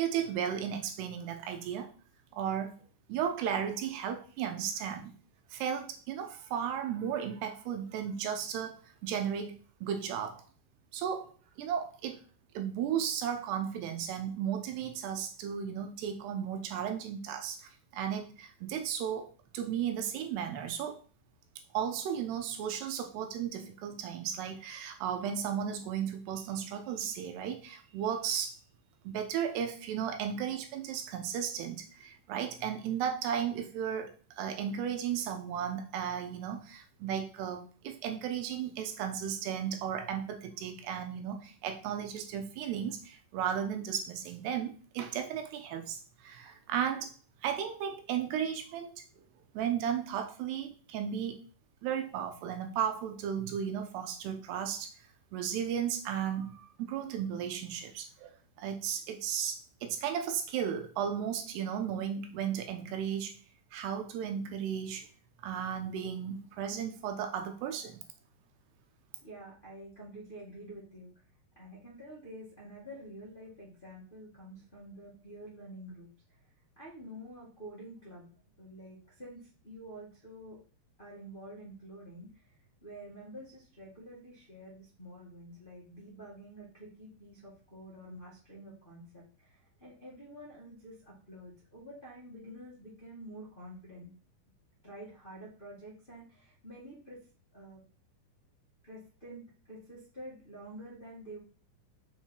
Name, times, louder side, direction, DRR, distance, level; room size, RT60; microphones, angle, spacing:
voice 1, 0.0-1.9 2.3-2.7 3.1-5.1 5.5-10.4 10.9-11.3 11.6-12.2 12.5-21.0 21.7-28.6 29.0-47.1 47.4-48.9 49.5-51.5 51.8-55.0 55.3-58.3 58.6-63.4 63.7-65.1 65.4-68.0, right 8 dB, 80° right, 6 dB, 2.6 m, -35 dB
voice 2, 69.2-71.1 71.5-76.4 76.7-78.3 78.6-80.6 81.0-94.1 94.8-97.3 97.5-97.8 98.8-101.4, right 1 dB, 70° left, -6 dB, 0.5 m, -48 dB
6.5 x 4.4 x 4.6 m, 0.40 s
omnidirectional pair, 5.1 m